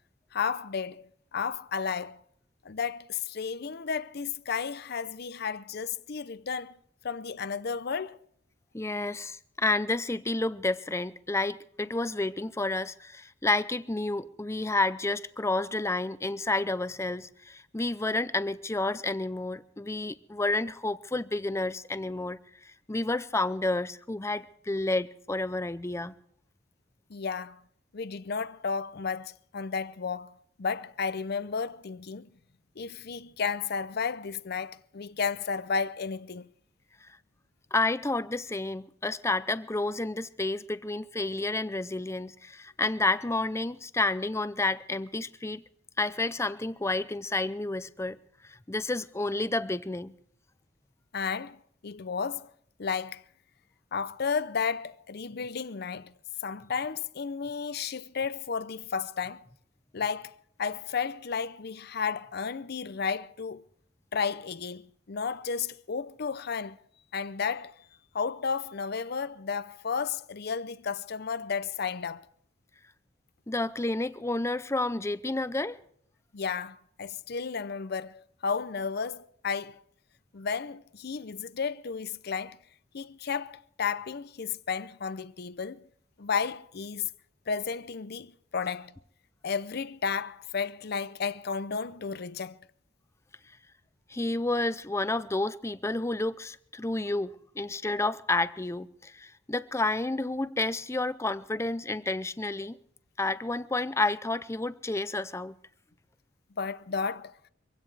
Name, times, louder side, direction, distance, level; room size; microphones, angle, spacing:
voice 1, 0.3-2.2 2.6-6.8 7.0-8.2 27.1-27.6 27.9-32.3 32.8-36.5 51.1-52.5 52.8-53.2 53.9-56.1 56.4-59.4 59.9-60.3 60.6-63.6 64.1-66.8 67.1-67.7 68.1-72.3 76.3-79.8 80.3-82.6 82.9-85.9 86.2-87.1 87.5-89.0 89.4-92.6 106.6-107.5, left 5 dB, 55° left, 0.6 m, -33 dB
voice 2, 8.7-26.1 37.1-37.2 37.7-45.6 46.0-50.1 73.5-75.8 94.1-102.8 103.2-105.5, left 2 dB, 15° left, 0.5 m, -30 dB
24.5 x 16.5 x 3.3 m
head